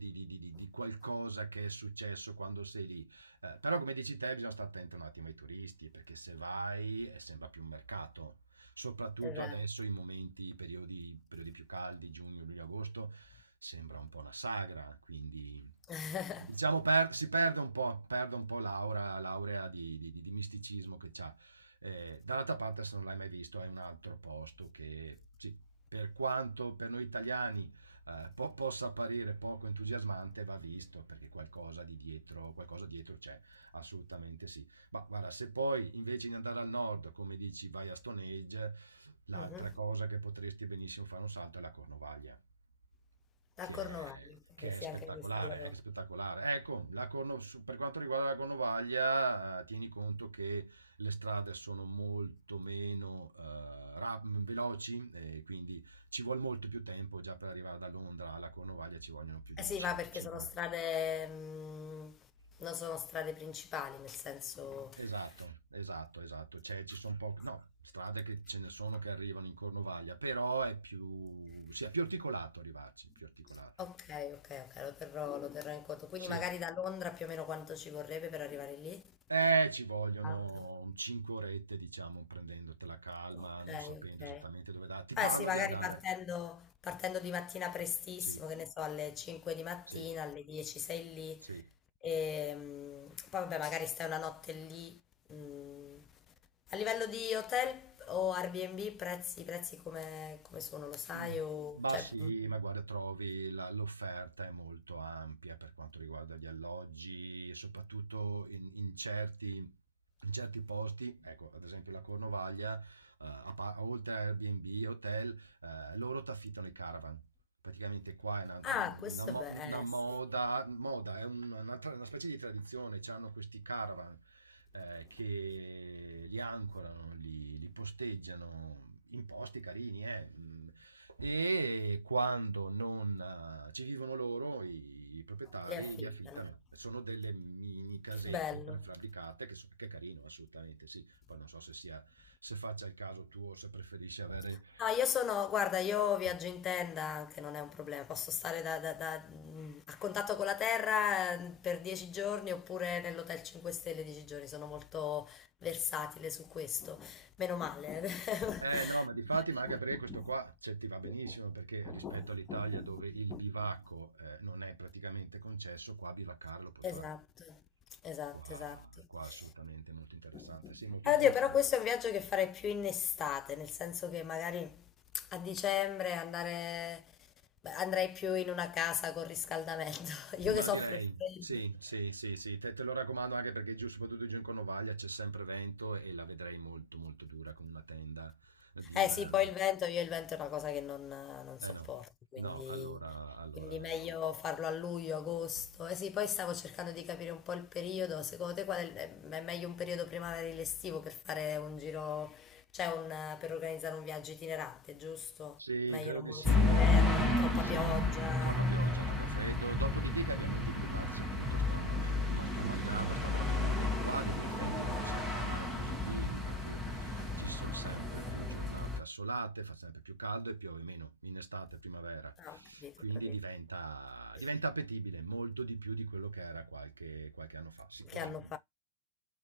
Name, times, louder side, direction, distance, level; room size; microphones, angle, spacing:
voice 1, 0.0-15.7 16.5-25.6 25.9-42.4 43.6-44.3 44.6-60.5 65.0-67.6 67.9-73.7 76.2-76.4 79.3-86.0 88.2-88.4 89.9-90.1 91.4-91.7 101.1-101.4 101.7-109.7 110.2-117.2 117.6-144.9 158.6-167.1 168.3-171.3 180.4-181.1 181.4-189.4 191.6-191.9 192.4-194.0 205.6-206.9 207.6-207.9 208.4-228.6, right 4 dB, 80° right, 0.3 m, -39 dB
voice 2, 9.2-9.6 15.9-16.5 39.3-39.7 43.6-45.7 59.6-62.2 62.6-65.0 73.8-79.0 80.2-80.4 83.3-84.5 85.2-91.5 92.0-95.0 95.3-96.0 96.7-102.3 118.6-119.8 135.6-136.4 138.2-138.8 144.8-159.0 161.0-161.1 161.8-162.9 163.3-163.5 166.8-167.6 168.0-168.8 169.2-169.4 170.3-170.7 171.0-174.8 175.1-177.1 177.6-181.5 188.9-193.0 193.6-205.6 205.9-208.5 222.4-222.9 223.3-223.4 228.0-228.6, left 8 dB, 30° left, 0.3 m, -37 dB
sound 1, 206.4-219.0, left 2 dB, ahead, 0.8 m, -32 dB
2.5 x 2.1 x 2.8 m
figure-of-eight pair, 90°, 0 cm